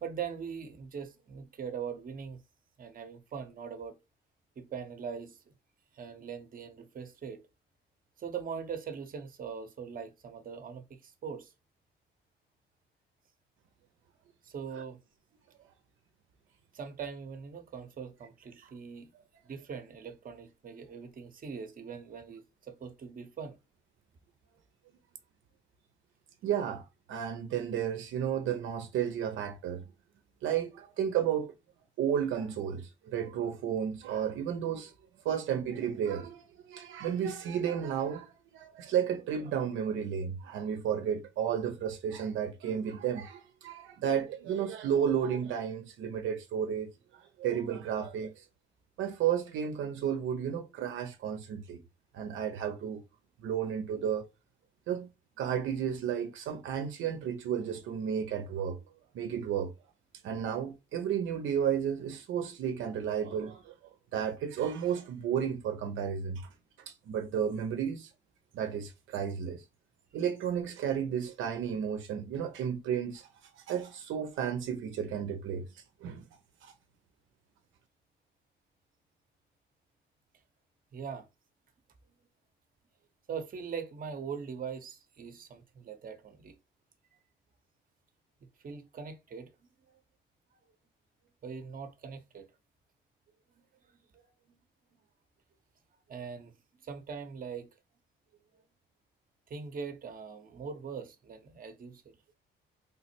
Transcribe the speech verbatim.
But then we just cared about winning and having fun, not about we penalize and lengthy and refresh rate. So the monitor solutions are also like some other Olympic sports. So sometimes even you know console completely different electronics make everything serious even when it's supposed to be fun. Yeah, and then there's, you know, the nostalgia factor. Like, think about old consoles, retro phones, or even those first M P three players. When we see them now, it's like a trip down memory lane, and we forget all the frustration that came with them. That, you know, slow loading times, limited storage, terrible graphics. My first game console would, you know, crash constantly, and I'd have to blown into the you know, cartridges like some ancient ritual just to make it work, make it work. And now every new device is is so slick and reliable that it's almost boring for comparison. But the memories, that is priceless. Electronics carry this tiny emotion, you know, imprints that so fancy feature can replace. Yeah. So I feel like my old device is something like that only. It feels connected, but it's not connected. And sometimes like thing get um, more worse than as usual.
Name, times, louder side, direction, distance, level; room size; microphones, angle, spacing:
voice 1, 0.0-2.4 2.8-4.0 4.6-5.4 5.9-7.4 8.2-11.5 14.4-15.0 16.7-19.1 19.5-23.6 80.9-81.2 83.3-86.5 88.6-89.5 91.4-92.5 94.1-94.2 96.1-96.5 96.8-97.7 99.5-102.0, right 6 dB, 45° right, 0.8 m, -41 dB
voice 2, 26.4-29.8 30.4-31.5 32.0-34.9 35.2-48.4 49.0-51.8 52.1-53.0 53.4-54.3 54.9-55.1 55.4-58.8 59.1-59.7 60.2-66.5 66.9-68.1 68.5-69.6 70.1-73.3 73.5-75.6 76.0-76.2 76.6-76.7, right 8 dB, 80° right, 0.6 m, -32 dB
3.4 x 2.0 x 4.3 m
cardioid pair, 90°, 20 cm